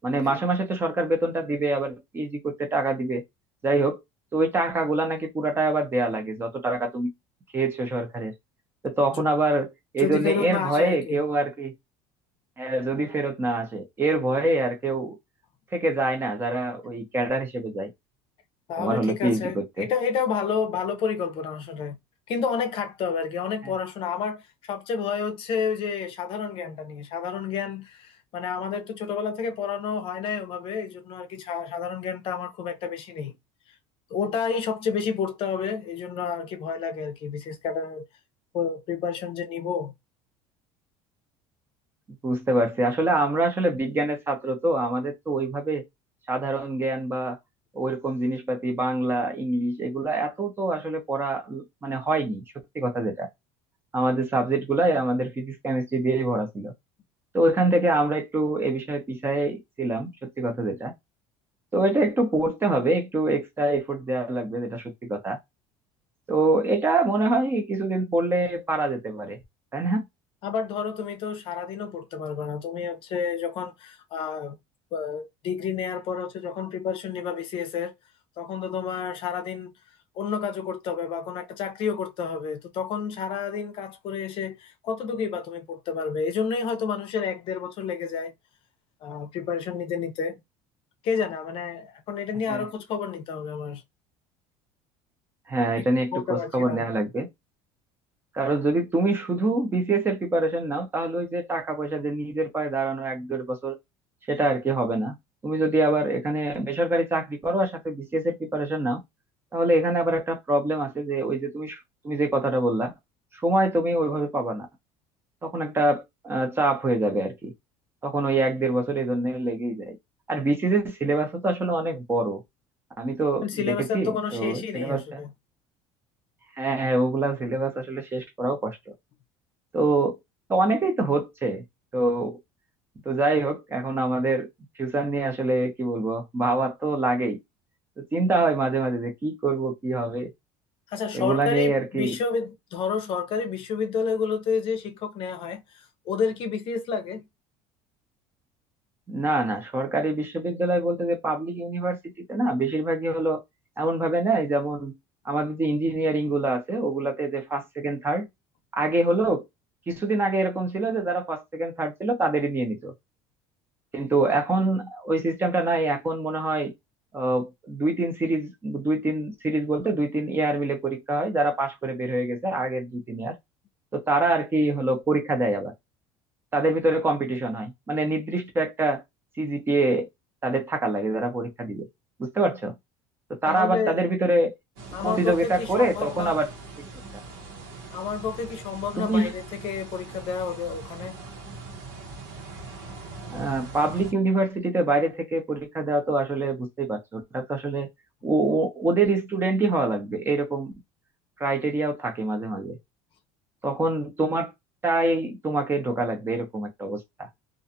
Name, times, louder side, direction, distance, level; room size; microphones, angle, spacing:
voice 1, 0.0-3.2 3.6-4.0 4.3-7.1 7.5-8.3 8.8-11.7 12.6-15.2 15.7-17.9 18.8-19.9 42.2-45.8 46.3-47.4 47.7-52.4 52.7-53.3 53.9-56.7 57.3-60.9 61.7-65.4 66.3-69.4 69.7-70.0 92.5-92.6 95.5-97.3 98.3-103.8 104.3-105.2 105.4-109.0 109.5-112.9 113.4-114.7 115.4-117.5 118.0-120.0 120.3-122.4 123.0-125.2 126.6-128.9 129.7-130.2 130.5-131.6 131.9-132.4 133.0-134.5 134.8-137.4 138.0-140.3 141.1-142.2 149.1-153.4 153.8-155.0 155.2-158.3 158.7-159.4 159.9-162.9 163.9-166.7 167.1-173.4 173.9-175.7 176.5-179.0 179.4-180.1 180.4-181.9 182.2-182.7 183.3-184.5 185.0-186.5 187.1-187.2 189.0-189.3 193.3-197.9 198.2-200.7 201.4-202.8 203.6-204.5 204.8-207.3, right 2 dB, 20° right, 0.7 m, -25 dB
voice 2, 10.0-11.2 18.7-22.0 22.3-33.3 34.1-38.0 38.5-39.9 70.4-74.6 74.9-77.9 78.4-79.7 80.2-88.3 89.0-90.4 91.0-93.8 95.8-95.9 96.1-96.8 123.4-125.3 140.9-147.2 183.5-184.0 184.9-186.3 187.9-191.2, left 6 dB, 45° left, 0.6 m, -30 dB
sound 1, 184.8-194.1, right 3 dB, 90° right, 1.1 m, -41 dB
2.5 x 2.3 x 2.6 m
cardioid pair, 150°, 12 cm